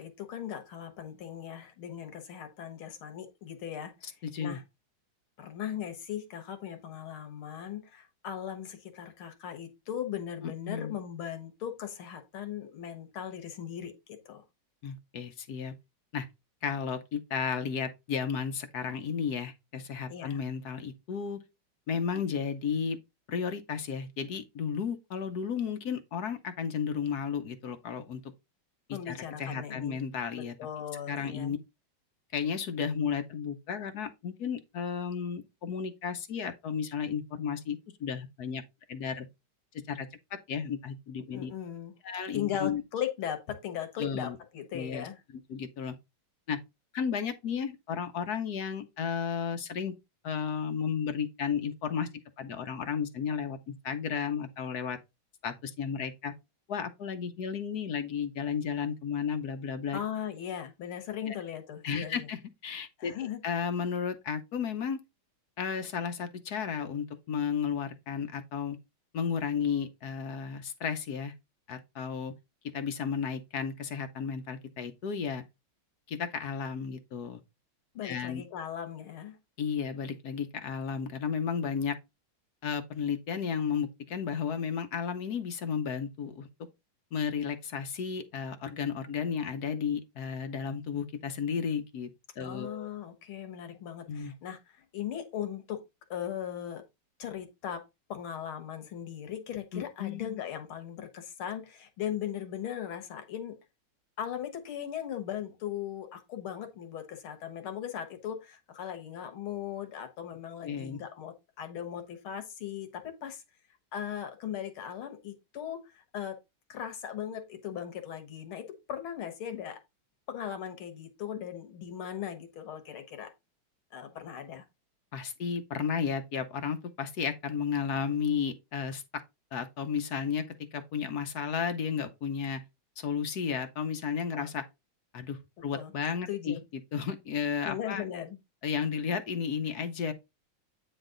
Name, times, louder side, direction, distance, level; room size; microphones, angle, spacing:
voice 1, 0.0-4.6 5.4-14.4 20.1-20.4 28.9-30.0 30.3-31.6 41.3-41.9 42.3-45.2 59.9-62.3 63.0-63.4 77.9-79.4 92.4-95.8 96.1-96.8 97.2-97.8 98.1-103.6 104.2-113.4 113.9-116.4 116.7-119.8 120.3-123.3 123.9-124.7 134.3-134.4 135.7-135.9 136.3-136.6 137.6-138.4, left 9 dB, 90° left, 2.2 m, -38 dB
voice 2, 4.0-4.6 10.4-10.9 14.8-15.7 16.1-16.3 16.6-21.4 21.9-23.0 23.3-28.2 28.9-30.5 31.1-31.6 32.3-38.6 38.9-39.3 39.9-40.1 40.5-41.5 42.0-42.8 44.0-44.4 44.7-45.1 45.5-45.9 46.5-46.6 46.9-49.9 50.2-52.1 52.4-55.0 55.4-56.3 56.7-60.0 61.3-61.4 61.8-65.0 65.6-68.8 69.1-71.3 71.7-72.3 72.7-75.4 76.1-77.4 78.0-78.4 79.6-82.0 82.6-86.5 87.1-92.1 92.4-92.9 94.1-94.3 99.7-100.4 110.6-111.0 125.1-129.0 129.5-130.4 130.7-132.6 133.0-134.6 135.1-136.6 136.9-138.0 138.6-140.1, left 6 dB, 60° left, 1.2 m, -33 dB
8.9 x 4.1 x 3.8 m
omnidirectional pair, 2.2 m